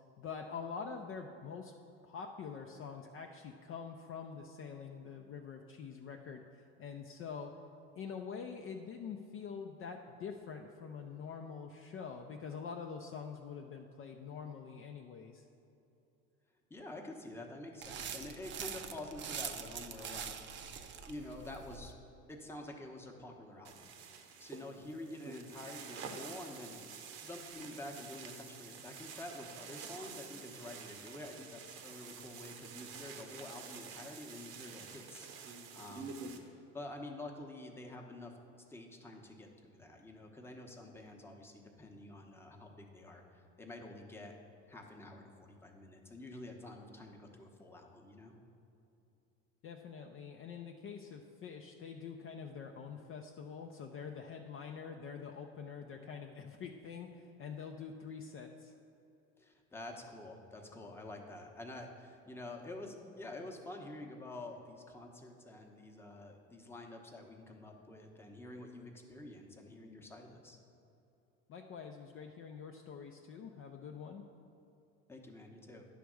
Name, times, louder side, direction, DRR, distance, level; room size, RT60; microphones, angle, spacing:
voice 1, 0.2-1.7 2.0-7.5 8.0-15.4 49.6-58.7 71.5-74.2, left 6 dB, 40° left, 3 dB, 0.5 m, -45 dB
voice 2, 16.7-20.3 21.0-21.9 22.3-26.8 27.2-36.2 36.7-38.3 38.7-44.3 44.7-48.3 59.4-70.6 75.1-75.8, left 2 dB, 5° left, 1 dB, 0.9 m, -48 dB
sound 1, 17.8-21.9, right 7 dB, 35° right, 0.5 m, -44 dB
sound 2, 23.6-36.4, right 5 dB, 80° right, 0.9 m, -49 dB
10.0 x 3.5 x 6.2 m, 2.8 s
supercardioid pair, 110°, 33 cm